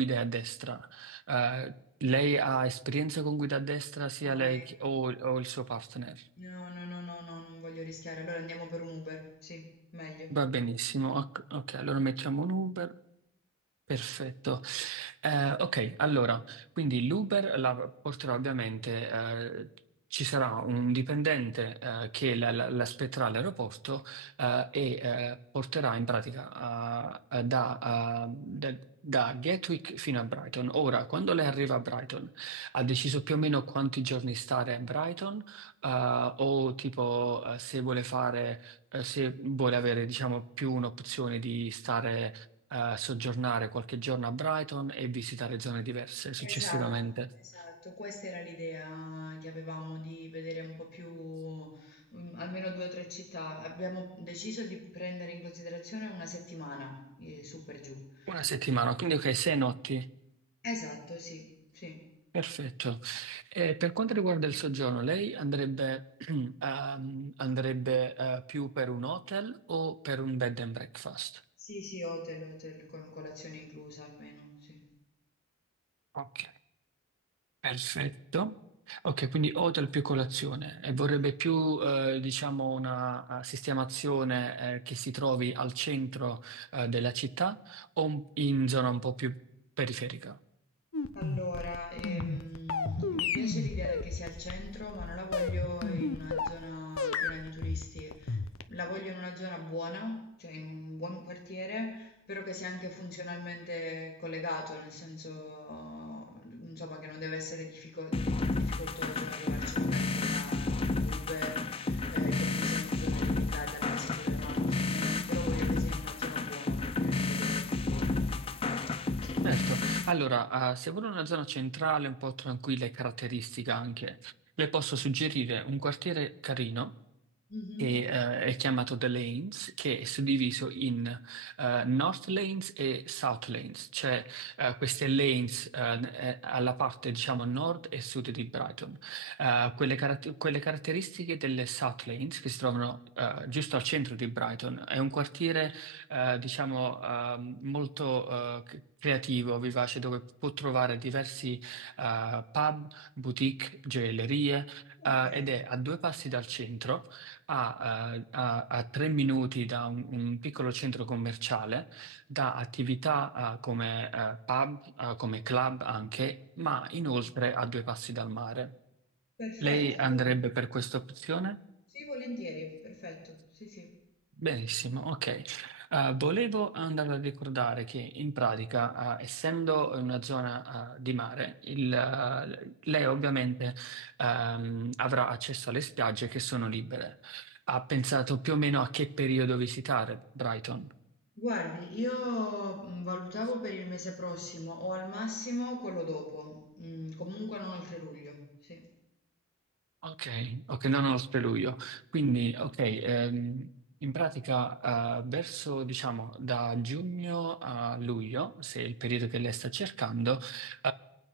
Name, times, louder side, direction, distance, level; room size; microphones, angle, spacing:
voice 1, 0.0-1.7 2.0-6.2 10.3-12.9 13.9-19.7 20.1-42.5 42.7-47.3 58.3-60.1 62.3-71.4 76.1-76.5 77.6-78.6 78.9-89.3 89.8-90.4 119.4-124.3 124.6-126.9 127.8-168.7 169.6-171.6 174.4-190.9 200.0-203.7 204.0-210.9, right 5 dB, 80° right, 0.6 m, -31 dB
voice 2, 4.2-4.6 6.4-10.4 46.4-46.9 47.3-58.4 58.8-59.1 60.6-62.0 71.6-74.8 91.1-98.4 98.7-118.6 119.2-119.5 127.5-128.0 155.0-155.5 169.4-170.4 171.9-174.0 191.4-198.9, left 2 dB, 45° left, 3.0 m, -40 dB
sound 1, 90.9-96.6 97.0-98.8, left 4 dB, 80° left, 0.8 m, -33 dB
sound 2, 108.1-120.1, left 3 dB, 25° left, 0.5 m, -31 dB
25.5 x 9.1 x 5.9 m
head